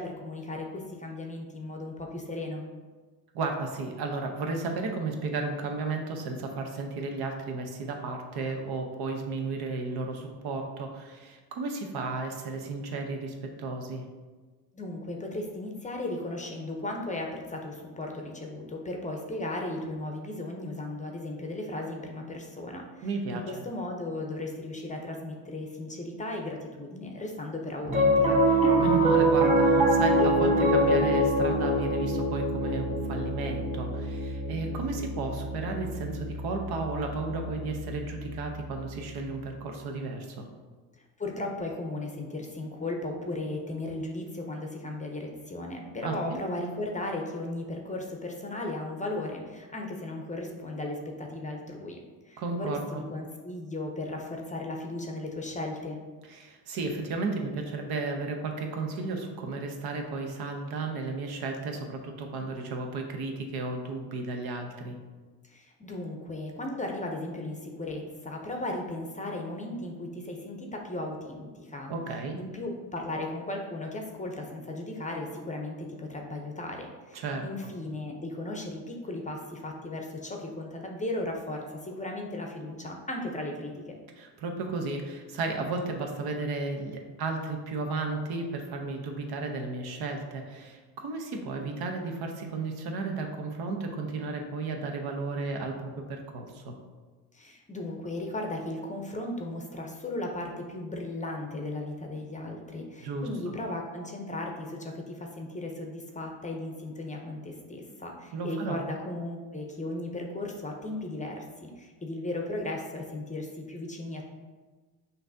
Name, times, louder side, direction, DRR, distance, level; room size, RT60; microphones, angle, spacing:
voice 1, 0.0-2.7 14.7-28.4 41.2-52.0 52.2-56.0 65.4-71.9 72.4-84.0 97.3-114.2, left 2 dB, 20° left, 2 dB, 0.6 m, -36 dB
voice 2, 3.3-14.0 23.0-23.4 28.8-40.5 46.0-46.4 52.4-53.0 56.3-64.9 71.9-72.4 77.1-77.4 84.2-96.8 103.0-103.5 108.3-108.8, right 3 dB, 65° right, 3 dB, 0.8 m, -33 dB
Piano, 27.9-38.4, right 1 dB, 15° right, 1.0 m, -25 dB
5.8 x 2.6 x 2.6 m, 1.4 s
supercardioid pair, 80°, 40 cm